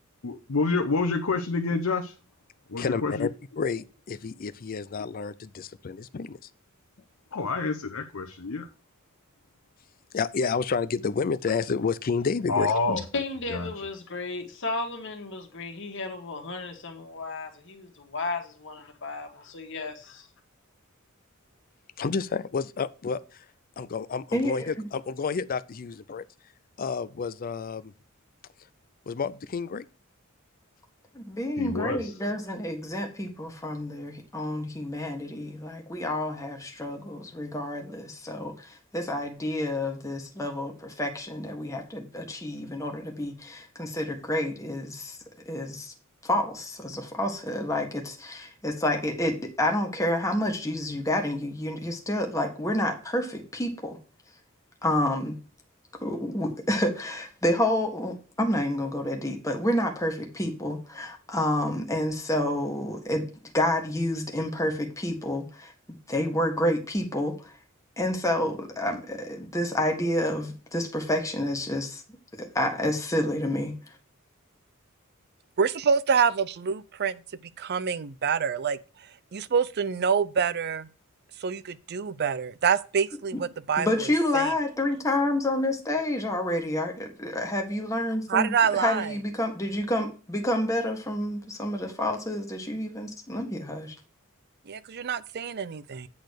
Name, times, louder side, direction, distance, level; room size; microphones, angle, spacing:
voice 1, 0.2-2.1 2.7-3.3 7.3-8.7 12.5-13.0 13.5-13.7 31.6-32.2, left 3 dB, 80° left, 0.8 m, -28 dB
voice 2, 2.8-3.3 3.6-6.4 10.1-12.7 22.0-23.2 23.8-26.2 26.8-27.9 29.1-29.8, left 5 dB, 45° left, 0.4 m, -30 dB
voice 3, 12.9-20.2, left 3 dB, 65° left, 1.8 m, -35 dB
voice 4, 24.3-24.9 31.1-45.2 45.4-45.9 46.2-54.0 54.8-55.3 56.0-63.3 63.5-67.3 68.0-72.0 72.4-73.7 83.3-83.4 83.8-93.9, left 1 dB, 15° left, 1.6 m, -29 dB
voice 5, 75.6-77.2 77.6-78.8 79.3-80.9 81.4-84.5 88.3-89.1 94.7-96.1, right 6 dB, 50° right, 0.5 m, -26 dB
8.6 x 4.1 x 6.4 m
head